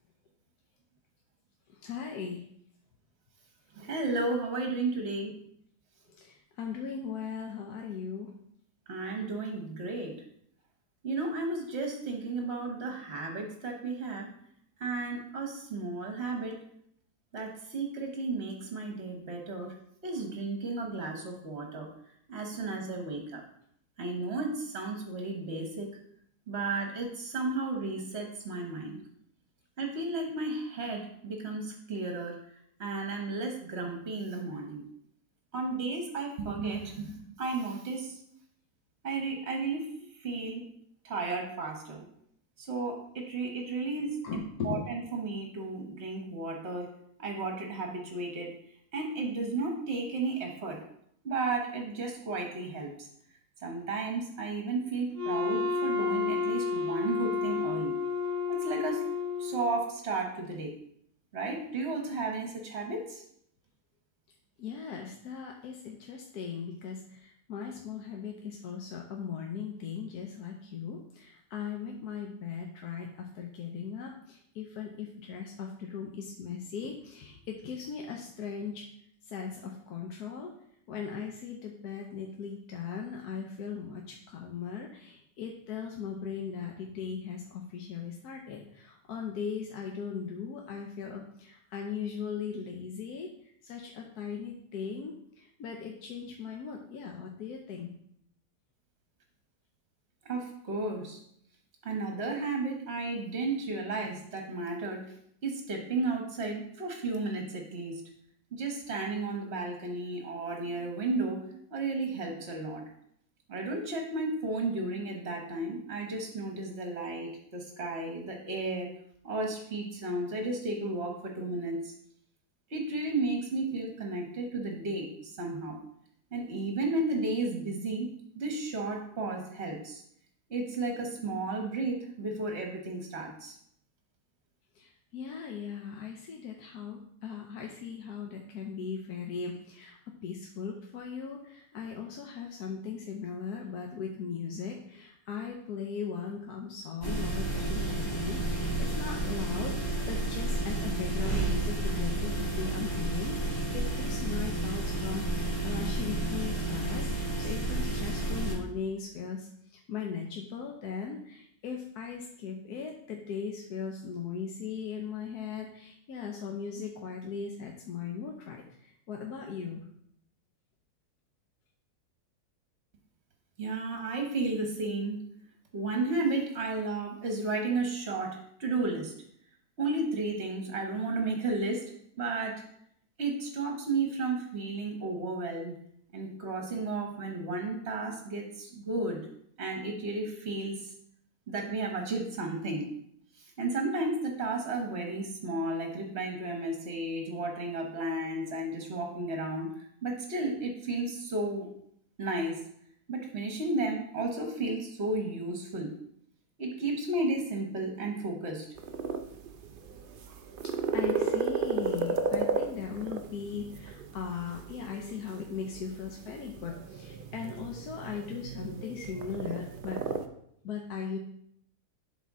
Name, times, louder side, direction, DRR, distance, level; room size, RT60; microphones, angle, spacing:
voice 1, 1.8-2.4 6.2-8.3 44.2-44.8 64.6-78.9 79.3-80.5 80.9-93.3 93.6-97.9 134.8-140.0 140.2-169.8 210.6-220.0 220.6-221.2, left 6 dB, 75° left, 1 dB, 1.3 m, -38 dB
voice 2, 3.7-5.4 8.9-10.1 11.0-14.3 14.8-16.6 17.3-19.7 20.0-21.9 22.3-23.4 24.0-25.9 26.5-29.0 29.8-32.4 32.8-34.8 35.5-38.2 39.0-40.6 41.0-42.0 42.6-46.9 47.2-48.5 48.9-50.8 51.2-53.1 53.6-57.9 58.5-59.0 59.4-60.7 61.3-63.2 100.2-101.2 101.8-105.1 105.4-108.0 108.5-111.4 111.7-112.8 113.5-118.9 119.2-121.9 122.7-125.8 126.3-128.1 128.3-130.0 130.5-133.5 173.6-175.2 175.7-179.1 179.8-181.8 182.2-182.6 183.2-185.7 186.1-189.2 189.6-190.9 191.5-192.9 193.6-199.7 200.0-201.7 202.2-202.6 203.1-205.9 206.6-208.7, right 3 dB, 45° right, 2 dB, 1.2 m, -33 dB
Wind instrument woodwind instrument, 55.1-59.9, left 5 dB, 20° right, 1.2 m, -31 dB
sound 1, 147.0-158.5, right 2 dB, 15° left, 2.7 m, -31 dB
sound 2, 208.8-220.3, right 5 dB, 85° right, 0.4 m, -34 dB
11.0 x 4.2 x 3.6 m, 0.70 s
omnidirectional pair, 1.7 m